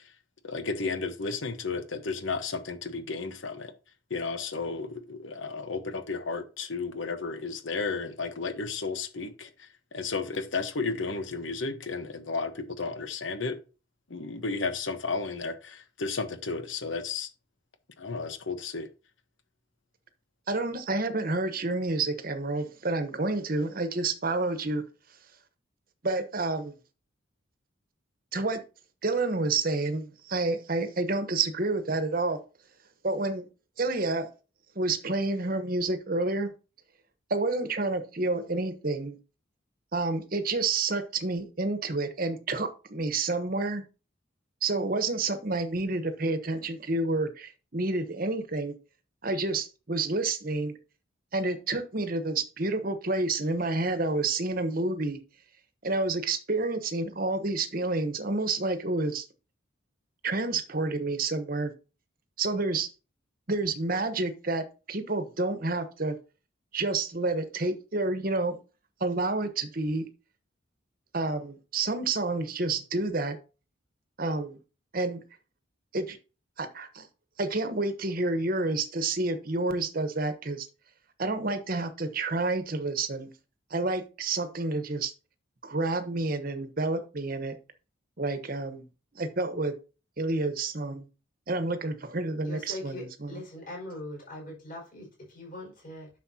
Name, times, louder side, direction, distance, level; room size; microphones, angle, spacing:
voice 1, 0.4-3.7 4.1-13.6 14.1-17.3 18.0-18.9, left 4 dB, 80° left, 1.1 m, -33 dB
voice 2, 20.5-24.8 26.0-26.8 28.3-28.6 29.0-32.4 33.0-33.5 33.8-34.3 34.7-36.5 37.3-39.1 39.9-43.8 44.6-48.7 49.2-50.7 51.3-55.2 55.8-59.3 60.2-61.7 62.4-62.9 63.5-66.1 66.7-68.6 69.0-70.1 71.1-73.4 74.2-74.6 74.9-75.2 75.9-76.2 76.6-77.1 77.4-80.7 81.2-83.3 83.7-85.1 85.6-87.6 88.2-88.8 89.1-89.7 90.2-91.0 91.5-93.4, right 3 dB, 45° right, 1.1 m, -29 dB
voice 3, 92.4-96.1, left 1 dB, 45° left, 5.2 m, -41 dB
9.9 x 6.7 x 2.8 m
head